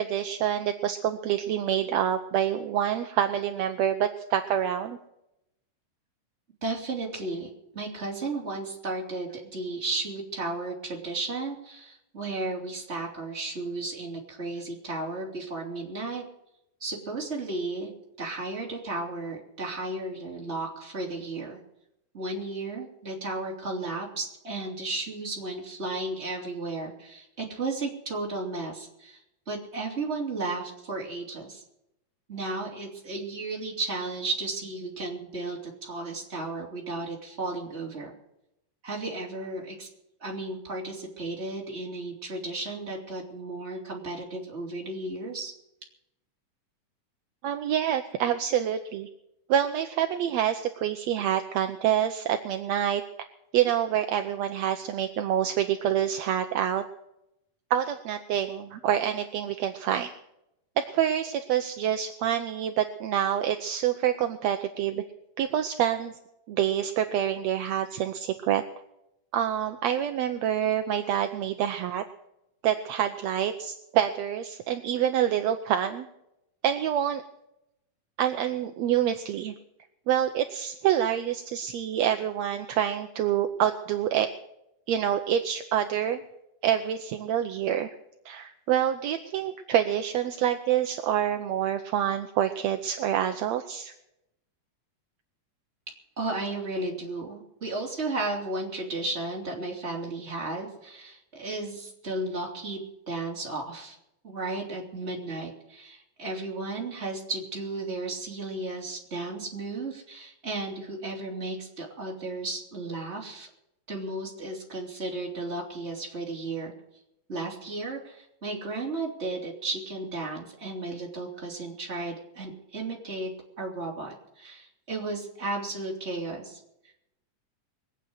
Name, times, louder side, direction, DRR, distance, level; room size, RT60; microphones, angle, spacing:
voice 1, 0.0-5.0 47.4-49.1 49.5-53.0 53.5-56.8 57.7-60.1 60.8-65.0 65.4-66.2 66.5-68.6 69.3-72.0 72.6-76.1 76.6-77.2 78.2-79.5 80.1-84.3 84.9-86.2 86.6-87.9 88.2-93.9, right 10 dB, 75° right, 7 dB, 1.6 m, -27 dB
voice 2, 6.6-16.2 16.8-17.9 18.2-21.6 22.1-29.2 29.5-31.6 32.3-38.1 38.8-39.9 40.2-45.5 96.2-104.0 104.2-113.5 113.9-116.7 117.3-123.3 123.6-126.6, right 2 dB, 20° right, -2 dB, 3.3 m, -34 dB
22.0 x 9.1 x 6.5 m, 0.84 s
omnidirectional pair, 3.8 m